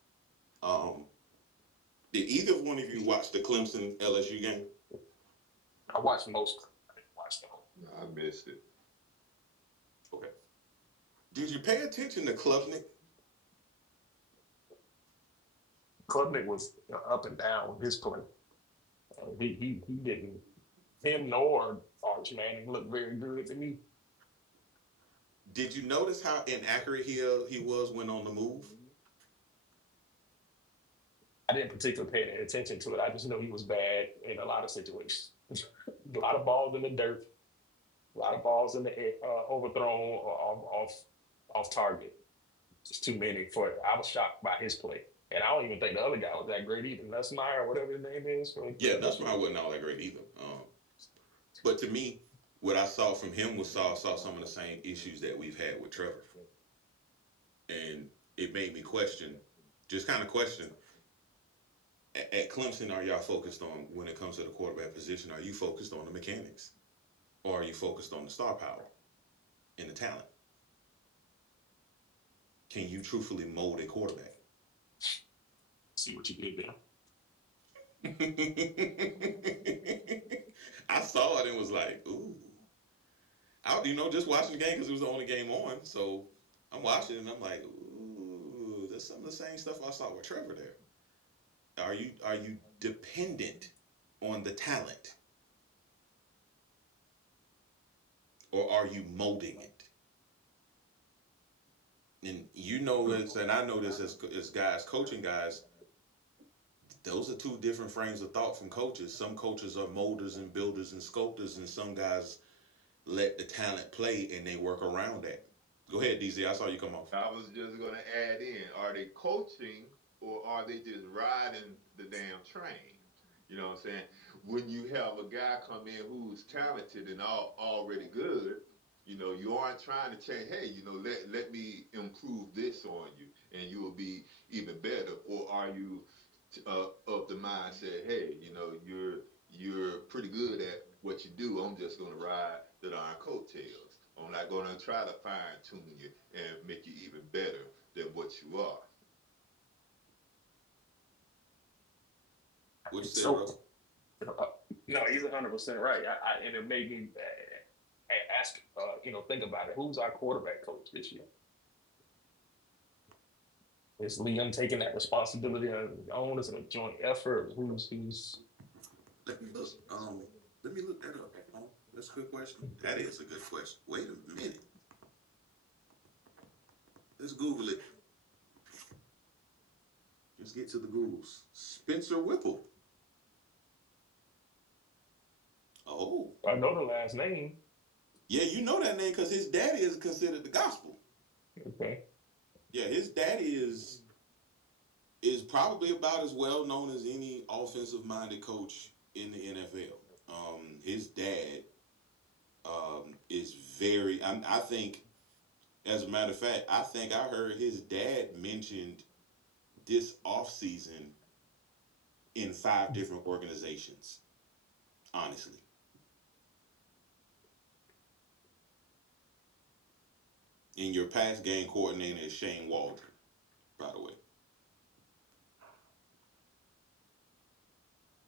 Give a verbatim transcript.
Um, did either one of you watch the Clemson L S U game? I watched most of it. I didn't watch the whole. No, I missed it. Okay. Did you pay attention to Klubnik? Klubnik was up and down his play. Uh, he, he he didn't, him nor Arch Manning looked very good to me. Did you notice how inaccurate he uh, he was when on the move? I didn't particularly pay any attention to it. I just know he was bad in a lot of situations. A lot of balls in the dirt, a lot of balls in the air, uh, overthrown or off, off off target. Just too many for it. I was shocked by his play. And I don't even think the other guy was that great either. Nussmeier or whatever his name is. Yeah, Nussmeier wasn't all that great either. Um, but to me, what I saw from him was saw, saw some of the same issues that we've had with Trevor. And it made me question, just kind of question, at, at Clemson, are y'all focused on, when it comes to the quarterback position, are you focused on the mechanics? Or are you focused on the star power and the talent? Can you truthfully mold a quarterback? See what you did there. I saw it and was like, ooh. I, you know, just watching the game because it was the only game on. So I'm watching and I'm like, ooh, there's some of the same stuff I saw with Trevor there. Are you are you dependent on the talent? Or are you molding it? And you know this, and I know this as, as guys, coaching guys, those are two different frames of thought from coaches. Some coaches are molders and builders and sculptors, and some guys let the talent play and they work around that. Go ahead, D Z. I saw you come off. I was just going to add in, are they coaching or are they just riding the damn train? You know what I'm saying? When you have a guy come in who's talented and all, already good, you know, you aren't trying to change, hey, you know, let, let me improve this on you and you will be even better. Or are you uh, of the mindset, hey, you know, you're you're pretty good at what you do. I'm just going to ride the darn coattails. I'm not going to try to fine tune you and make you even better than what you are. Which so, uh, no, he's one hundred percent right. I, I, and it made me uh, ask, uh, you know, think about it. Who's our quarterback coach this year? Is Liam taking that responsibility on his own? Is it a joint effort? Who's who's? Let me look. Um, let me look that up. Oh, that's a good question. That is a good question. Wait a minute. Let's Google it. Let's get to the Googles. Spencer Whipple. Oh, I know the last name. Yeah, you know that name because his daddy is considered the gospel. Okay. Yeah, his daddy is is probably about as well known as any offensive-minded coach in the N F L. Um, his dad um, is very. I, I think, as a matter of fact, I think I heard his dad mentioned this offseason in five different organizations. Honestly. And your pass game coordinator is Shane Waldron, by the way.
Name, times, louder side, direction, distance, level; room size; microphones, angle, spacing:
voice 1, 0.6-1.1 2.1-4.7 10.1-10.3 11.3-12.8 25.5-28.7 48.8-50.7 51.6-52.2 52.6-56.2 57.7-58.1 58.4-59.4 59.9-60.7 62.1-66.7 67.4-68.8 69.8-70.2 72.7-74.3 78.0-82.5 83.6-86.2 86.7-90.7 91.8-93.7 94.2-95.1 98.5-99.7 102.2-105.6 107.0-112.4 113.1-115.4 115.9-117.1 152.9-153.5 168.7-168.8 169.3-170.3 170.6-174.6 177.2-177.9 178.7-178.8 180.4-182.6 185.9-186.3 188.3-190.9 192.7-194.0 195.2-198.9 199.1-199.9 200.3-201.6 202.6-204.9 205.8-209.0 209.9-211.1 212.3-214.2 215.1-215.6 220.8-223.1 223.8-224.1 225.6-225.8, right 4 dB, 90° right, 0.6 m, -35 dB
voice 2, 5.9-6.5 7.2-7.6 16.1-18.2 19.2-20.4 21.0-23.8 31.5-37.2 38.1-41.0 41.5-42.1 42.8-45.0 45.3-49.3 75.0-75.2 76.0-76.7 103.9-104.0 153.1-153.4 154.2-154.5 154.9-157.6 158.1-161.2 164.0-168.4 169.6-169.7 172.6-172.7 186.4-187.5 191.6-192.0 212.9-213.0, left 1 dB, 20° left, 0.3 m, -34 dB
voice 3, 7.8-8.6 103.0-103.2 117.1-119.9 120.2-122.9 123.5-128.6 129.1-136.2 136.5-139.2 139.5-143.9 144.2-147.7 147.9-148.8, right 2 dB, 50° right, 0.6 m, -39 dB
2.8 x 2.0 x 3.8 m
head